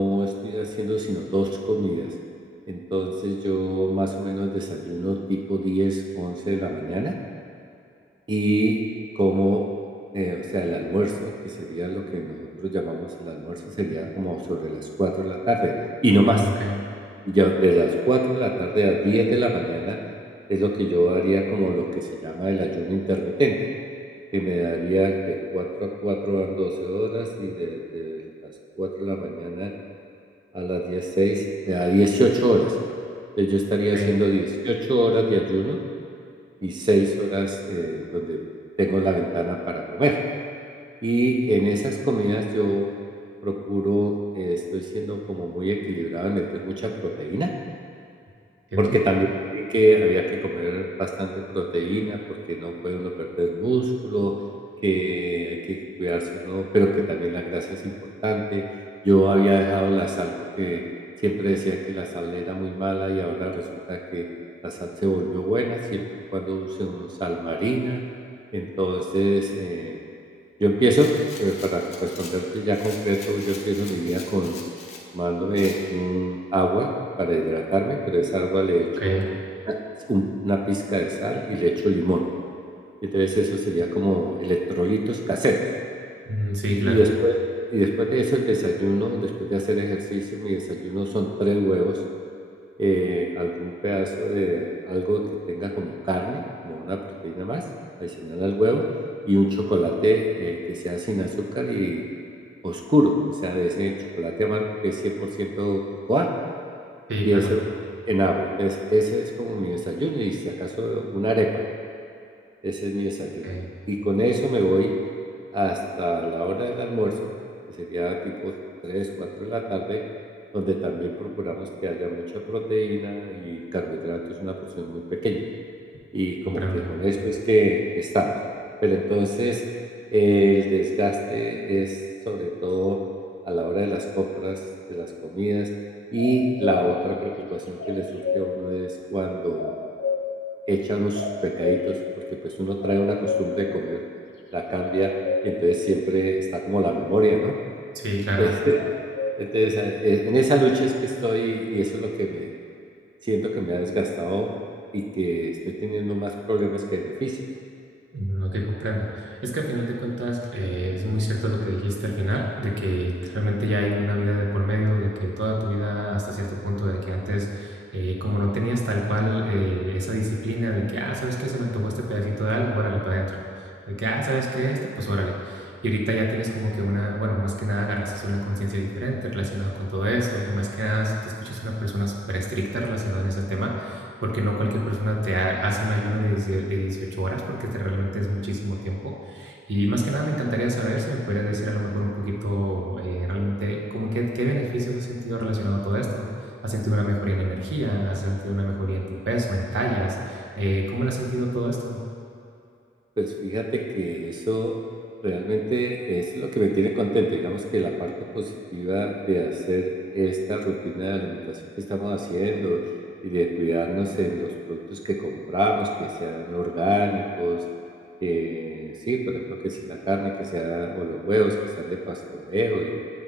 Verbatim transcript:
no estoy haciendo sino dos comidas. Entonces yo más o menos desayuno tipo diez once de la mañana y como, eh, o sea, el almuerzo, que sería lo que nosotros llamamos el almuerzo, sería como sobre las cuatro de la tarde y no más. Ok. Y ya de las cuatro de la tarde a diez de la mañana es lo que yo haría como lo que se llama el ayuno intermitente, que me daría de cuatro a cuatro a doce horas y de, de las cuatro de la mañana a las dieciséis, me da dieciocho horas. Entonces yo estaría haciendo Ok. dieciocho horas de ayuno y seis horas eh, donde tengo la ventana para comer. Y en esas comidas yo procuro, eh, estoy siendo como muy equilibrado en meter mucha proteína, porque Entiendo. también vi que había que comer bastante proteína, porque no puede uno perder músculo, que hay que cuidarse uno, pero que también la grasa es importante. Yo había dejado la sal porque siempre decía que la sal era muy mala y ahora resulta que la sal se volvió buena siempre y cuando use uno sal marina. Entonces, eh, yo empiezo, eh, para responderte ya concreto, yo empiezo mi día con tomándome un agua para hidratarme, pero esa agua le Ok. echo una, un- una pizca de sal y le echo limón. Entonces eso sería como electrolitos caseros. Mm, sí, Y claro. después, y después de eso el desayuno, después de hacer ejercicio, mi desayuno son tres huevos, eh, algún pedazo de algo que tenga como carne, como una proteína más, adicional al huevo, y un chocolate eh, que sea sin azúcar y oscuro, o sea, de ese chocolate amargo que es cien por ciento cocoa, Sí, y eso claro. en agua. Entonces, ese es como mi desayuno, y si acaso una arepa. Ese es mi Ok. desayuno. Y con eso me voy hasta la hora del almuerzo, que sería tipo tres cuatro de la tarde, donde también procuramos que haya mucha proteína y carbohidratos, una porción muy pequeña. Y como que Comprendo. con eso es que está. Pero entonces el desgaste es sobre todo a la hora de las compras, de las comidas, y la otra preocupación que le surge a uno es cuando echa unos pecaditos, porque pues uno trae una costumbre de comer, la cambia, y entonces siempre está como la memoria, ¿no? Sí, claro. Entonces, entonces, eh, en esa lucha es que estoy y eso es lo que me siento que me ha desgastado y que estoy teniendo más problemas que beneficios. No te comprendo. Es que al final de cuentas, eh, es muy cierto lo que dijiste al final, de que realmente ya hay una vida de por medio, de que toda tu vida hasta cierto punto, de que antes, eh, como no tenías tal cual eh, esa disciplina de que, ah, ¿sabes qué? Se me antojó este pedacito de algo, órale para adentro. De que, ah, ¿sabes qué? Esto, pues órale. Y ahorita ya tienes como que una, bueno, más que nada ganas una conciencia diferente relacionada con todo eso. Y más que nada, si te escuchas una persona súper estricta relacionada en ese tema, porque no cualquier persona te ha- hace un ayuno de dieciocho de dieciocho horas, porque este realmente es muchísimo tiempo. Y más que nada me encantaría saber si me podrías decir a lo mejor un poquito eh, realmente como qué, qué beneficios has sentido relacionado a todo esto. ¿Has sentido una mejoría en energía? ¿Has sentido una mejoría en tu peso, en tallas? Eh, ¿cómo lo has sentido todo esto? Pues fíjate que eso realmente es lo que me tiene contento. Digamos que la parte positiva de hacer esta rutina de alimentación que estamos haciendo y de cuidarnos en los productos que compramos, que sean orgánicos, que sí, por ejemplo, que si la carne, que sea, o los huevos, que sean de pastoreo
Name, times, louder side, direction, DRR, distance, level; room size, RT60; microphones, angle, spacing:
voice 1, 0.0-2.1 2.7-7.2 8.3-8.8 9.2-9.7 10.1-15.8 16.0-16.5 17.3-20.0 20.5-23.7 24.3-28.5 28.8-29.7 30.5-32.8 33.4-35.8 36.6-38.4 38.8-40.2 41.0-42.9 43.4-47.5 48.8-54.4 54.8-57.9 58.2-58.7 59.0-60.3 60.6-60.8 61.2-64.3 64.6-66.0 66.3-68.0 68.5-70.0 70.6-74.6 75.1-76.9 77.2-79.2 79.7-79.8 80.1-82.3 83.0-85.7 86.8-87.4 87.7-92.0 92.8-97.6 98.0-98.9 99.3-102.0 102.6-106.3 107.2-107.7 108.1-111.6 112.6-113.5 113.9-115.0 115.5-117.3 117.8-118.6 118.8-120.1 120.5-125.4 126.1-128.3 128.8-129.6 130.1-132.0 132.3-133.0 133.5-134.6 134.9-135.7 136.1-139.7 140.7-142.0 142.3-144.0 144.5-145.2 145.4-147.6 148.4-148.8 149.4-152.6 153.2-154.5 154.9-157.4 203.2-204.8 205.2-212.9 213.2-217.6 218.2-223.1, right 1 dB, 25° right, 3 dB, 0.4 m, -24 dB
voice 2, 16.3-16.8 33.9-34.1 48.7-49.0 79.0-79.2 86.3-87.0 107.1-107.5 113.4-113.6 126.6-126.9 147.9-148.5 158.1-173.4 173.9-196.3 196.6-202.0, equal, 90° right, 0 dB, 0.7 m, -26 dB
Rattle, 70.9-75.1 75.5-75.8, left 4 dB, 40° left, 0.5 m, -41 dB
sound 1, 136.2-136.9 137.8-138.4 139.6-140.3 141.2-141.9 142.8-143.5 144.8-145.4 148.7-149.4, left 5 dB, 90° left, 0.6 m, -27 dB
7.7 x 3.5 x 3.6 m, 2.5 s
head